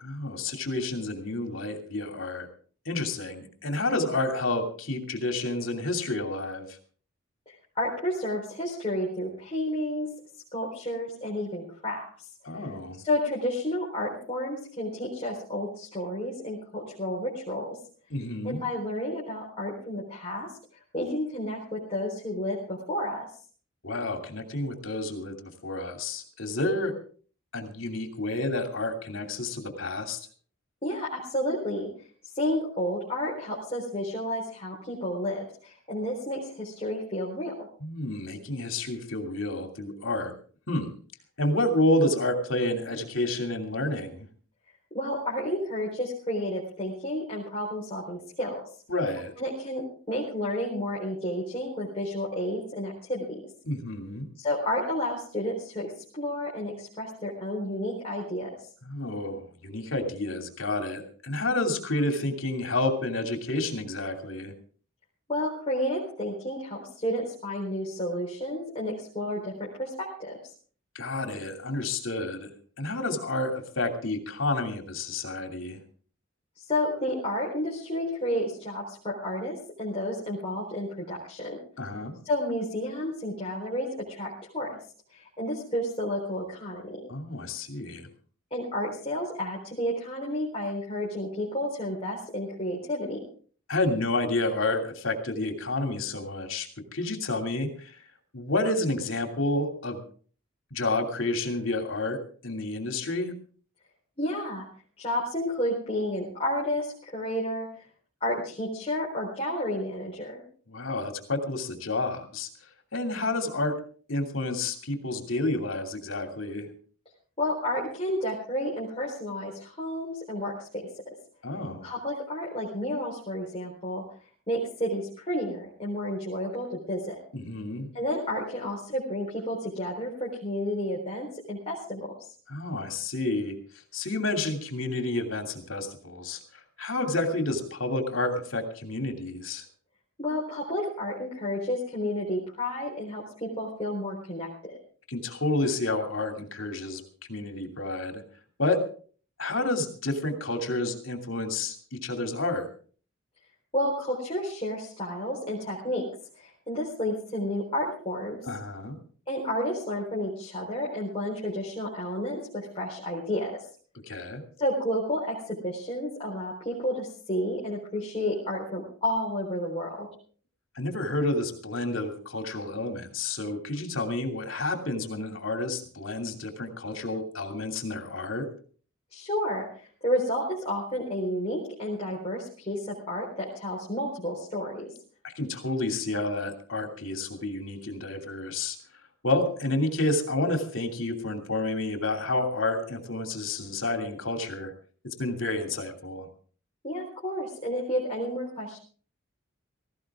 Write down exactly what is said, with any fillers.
Oh, situations in new light via art. Interesting. And how does art help keep traditions and history alive? Art preserves history through paintings, sculptures, and even crafts. Oh, So, traditional art forms can teach us old stories and cultural rituals. And hmm, by learning about art from the past, we can connect with those who lived before us. wow, connecting with those who lived before us. Is there a unique way that art connects us to the past? Yeah, absolutely. Seeing old art helps us visualize how people lived, and this makes history feel real. Hmm, making history feel real through art. Hmm. And what role does art play in education and learning? Well, art encourages creative thinking and problem solving skills, Right. and it can make learning more engaging with visual aids and activities. Hmm. So, art allows students to explore and express their own unique ideas. Oh, unique ideas. Got it. And how does creative thinking help in education exactly? Well, creative thinking helps students find new solutions and explore different perspectives. Got it. Understood. And how does art affect the economy of a society? So, the art industry creates jobs for artists and those involved in production. Uh huh. So, museums and galleries attract tourists, and this boosts the local economy. Oh, I see. And art sales add to the economy by encouraging people to invest in creativity. I had no idea art affected the economy so much, but could you tell me what is an example of job creation via art in the industry? Yeah, jobs include being an artist, curator, art teacher, or gallery manager. Wow, that's quite the list of jobs. And how does art influence people's daily lives exactly? Well, art can decorate and personalize homes and workspaces. Oh, Public art, like murals, for example, makes cities prettier and more enjoyable to visit. hmm, And then art can also bring people together for community events and festivals. oh, I see. So you mentioned community events and festivals. How exactly does public art affect communities? Well, public art encourages community pride and helps people feel more connected. I can totally see how art encourages community pride, but how does different cultures influence each other's art? Well, cultures share styles and techniques, and this leads to new art forms. Uh-huh. And artists learn from each other and blend traditional elements with fresh ideas. Okay. So, global exhibitions allow people to see and appreciate art from all over the world. I never heard of this blend of cultural elements. So could you tell me what happens when an artist blends different cultural elements in their art? Sure, the result is often a unique and diverse piece of art that tells multiple stories. I can totally see how that art piece will be unique and diverse. Well, in any case, I want to thank you for informing me about how art influences society and culture. It's been very insightful. Yeah, of course. And if you have any more questions,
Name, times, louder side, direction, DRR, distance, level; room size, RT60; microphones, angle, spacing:
voice 1, 0.0-2.5 2.9-6.7 12.4-13.0 18.1-18.6 23.8-25.3 25.6-26.9 27.5-30.2 37.8-40.3 40.7-40.9 41.4-44.3 48.9-49.3 53.6-54.3 58.8-64.5 70.9-72.5 72.8-75.8 81.8-82.2 87.1-88.1 93.7-98.0 98.3-100.0 100.7-103.3 110.7-112.5 112.9-113.8 114.1-116.7 121.4-121.9 127.3-127.9 132.5-133.6 133.9-136.4 136.8-139.6 145.1-147.0 147.3-148.2 148.6-148.8 149.4-152.7 158.4-159.0 164.1-164.4 170.8-178.5 185.2-188.8 189.2-194.7 195.0-196.3, left 2 dB, 75° left, 5 dB, 2.8 m, -30 dB
voice 2, 7.5-10.1 10.5-12.0 12.6-12.7 13.0-17.7 18.4-20.5 20.9-23.3 30.8-31.9 32.3-37.5 44.9-48.6 49.4-53.4 54.4-58.5 65.3-70.5 76.6-81.6 82.2-84.8 85.1-87.0 88.5-93.2 104.2-104.7 105.0-107.7 108.2-110.4 117.4-120.7 121.8-124.0 124.5-127.2 127.9-132.3 140.2-144.5 153.7-156.0 156.3-158.4 159.3-163.5 164.6-170.1 179.1-184.9 196.8-198.8, left 1 dB, 30° left, -4 dB, 4.2 m, -31 dB
18.0 x 16.0 x 3.6 m, 0.42 s
head